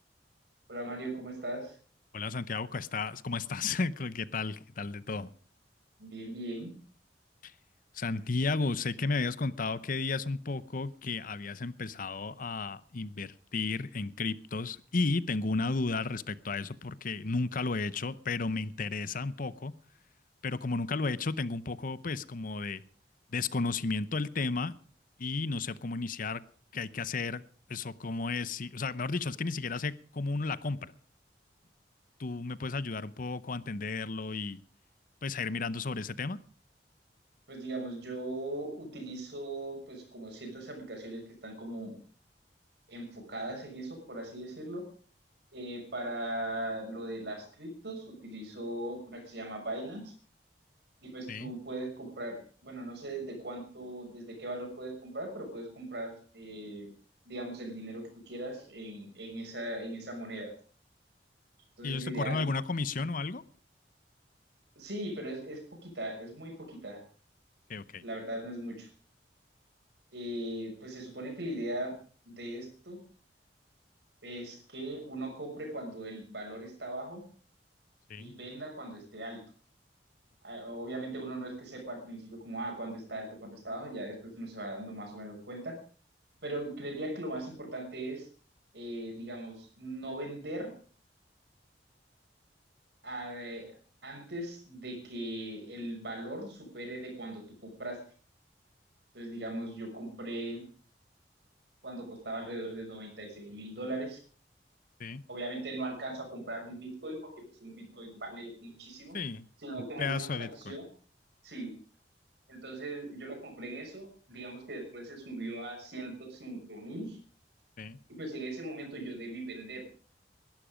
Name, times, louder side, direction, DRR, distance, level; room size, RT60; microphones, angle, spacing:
voice 1, 0.7-1.8 6.0-6.7 37.5-42.0 42.9-44.8 45.5-50.1 51.0-56.9 57.2-60.5 61.8-62.5 64.8-67.0 68.0-68.9 70.1-72.0 72.2-73.0 74.2-77.2 78.2-79.4 80.4-85.8 86.4-88.3 88.7-90.7 93.0-93.7 94.0-98.0 99.1-100.6 101.8-104.2 105.3-109.2 109.6-110.9 111.4-111.7 112.5-117.2 118.2-119.8, right 1 dB, 70° right, 4 dB, 6.2 m, -39 dB
voice 2, 2.1-5.3 7.4-7.5 7.9-19.7 20.4-22.8 23.3-24.7 25.2-26.4 26.7-27.4 27.7-30.9 32.2-34.6 35.2-36.4 51.3-51.5 61.8-63.4 67.7-68.0 78.1-78.3 105.0-105.2 109.1-109.5 110.0-110.8 117.8-118.0, left 3 dB, 50° left, 17 dB, 0.8 m, -33 dB
20.5 x 12.0 x 5.1 m, 0.42 s
head